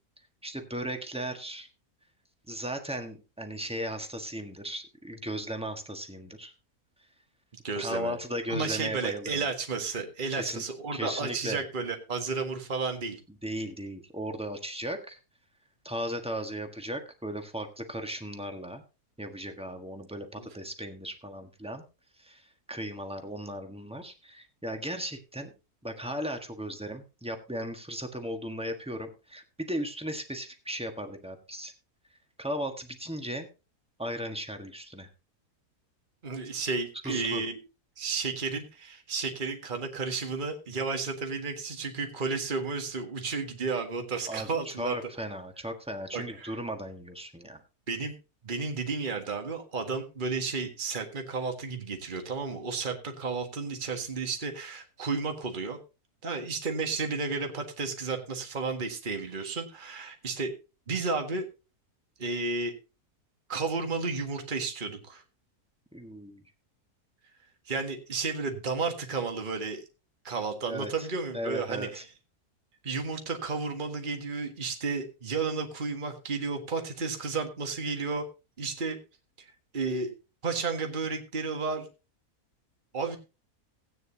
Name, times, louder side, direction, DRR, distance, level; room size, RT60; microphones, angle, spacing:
voice 1, 0.4-1.7 2.5-6.5 7.8-9.4 10.3-10.6 10.9-11.6 13.4-15.2 15.8-18.8 19.2-21.8 22.2-25.5 25.8-31.7 32.4-33.5 34.0-35.1 37.0-37.4 44.3-47.6 65.9-66.4 70.7-70.9 71.3-72.0, equal, 5° right, 5 dB, 1.4 m, -36 dB
voice 2, 7.6-8.2 8.5-13.2 20.4-20.5 36.2-37.6 38.0-45.0 46.1-46.6 47.9-48.1 48.4-55.8 56.2-60.5 60.9-61.5 62.2-62.7 63.5-65.2 67.7-69.8 70.2-72.0 72.8-78.3 78.6-79.0 79.4-79.5 79.7-80.1 80.4-81.9 82.9-83.2, right 4 dB, 35° right, 4 dB, 1.7 m, -32 dB
17.0 x 9.3 x 2.8 m, 0.30 s
omnidirectional pair, 1.6 m